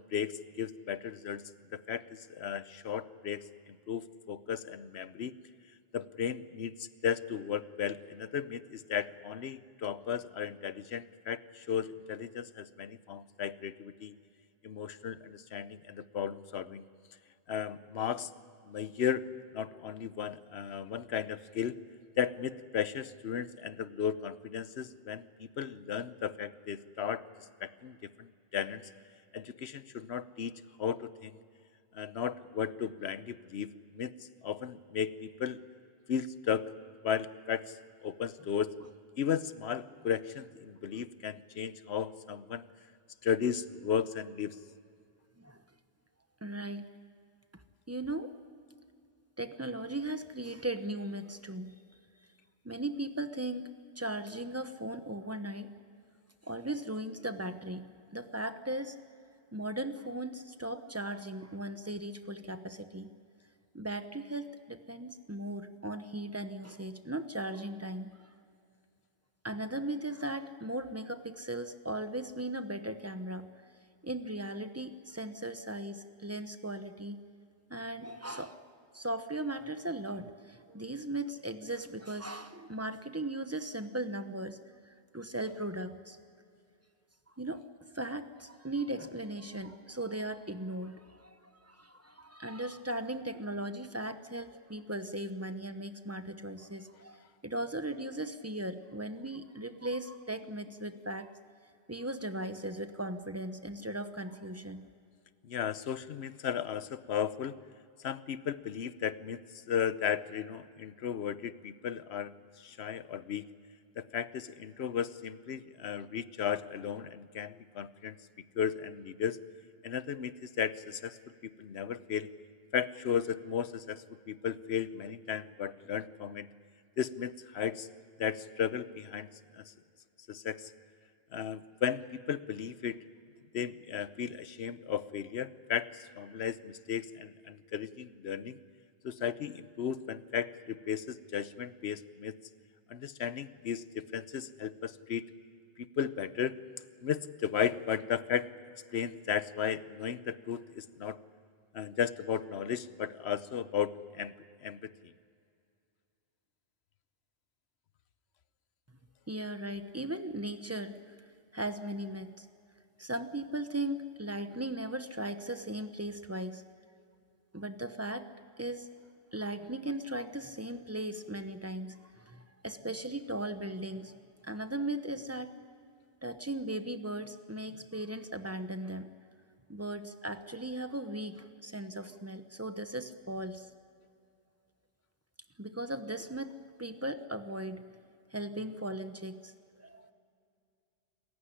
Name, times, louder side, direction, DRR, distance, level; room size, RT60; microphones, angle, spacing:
voice 1, 0.0-1.4 1.7-5.3 5.9-14.2 14.6-16.8 17.5-18.3 18.7-19.2 19.5-21.8 22.2-27.3 27.6-28.8 29.3-30.5 30.8-31.3 31.9-34.1 34.4-35.6 36.1-36.7 37.0-37.8 38.0-38.7 39.2-42.7 43.2-44.6 105.4-107.5 108.0-109.4 109.7-113.5 114.0-118.2 118.6-119.4 119.8-121.2 121.6-122.3 122.7-126.5 127.0-127.9 128.2-129.3 129.6-129.7 130.3-130.7 131.3-132.0 132.3-133.0 133.5-138.6 139.0-142.4 142.9-145.2 145.8-146.6 147.0-148.5 148.9-151.2 151.7-154.3 154.6-154.9, left 8 dB, 75° left, 15 dB, 1.0 m, -35 dB
voice 2, 46.4-46.9 47.9-48.3 49.4-51.7 52.6-53.7 54.0-55.7 56.4-59.0 59.5-63.1 63.7-68.1 69.4-73.5 74.0-77.2 77.7-78.6 78.9-84.6 84.8-86.2 87.4-87.6 87.9-101.3 101.9-104.9 159.3-161.1 161.5-162.5 163.0-166.6 167.5-168.3 168.6-168.9 169.3-174.2 174.4-175.5 176.2-179.1 179.7-183.7 185.6-187.9 188.3-189.5 189.8-190.1, right 1 dB, 15° right, 9 dB, 1.0 m, -38 dB
27.5 x 15.0 x 10.0 m, 2.4 s
omnidirectional pair, 1.1 m